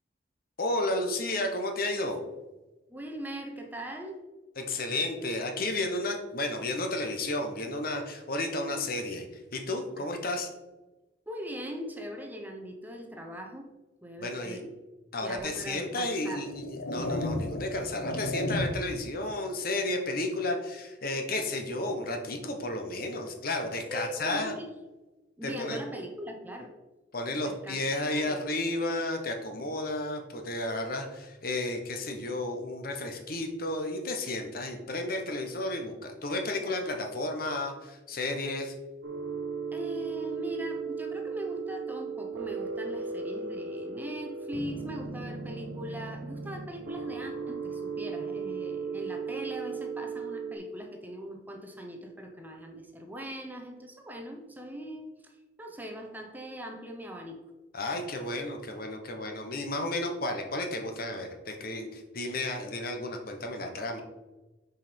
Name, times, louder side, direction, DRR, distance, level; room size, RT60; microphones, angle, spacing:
voice 1, 0.6-2.2 4.6-9.2 9.5-10.5 14.2-14.6 15.1-24.5 25.4-25.8 27.1-38.7 57.7-64.0, left 2 dB, 50° left, 4 dB, 1.1 m, -32 dB
voice 2, 2.9-4.2 11.3-13.7 14.0-14.7 15.2-16.5 23.9-24.7 25.4-26.7 27.4-28.4 39.7-57.4, equal, 10° right, 3 dB, 0.8 m, -40 dB
sound 1, 15.4-15.5 16.3-19.0, left 1 dB, 90° left, 0.9 m, -33 dB
sound 2, 39.0-50.6, right 4 dB, 75° right, 1.2 m, -36 dB
6.4 x 4.9 x 5.2 m, 1.1 s
head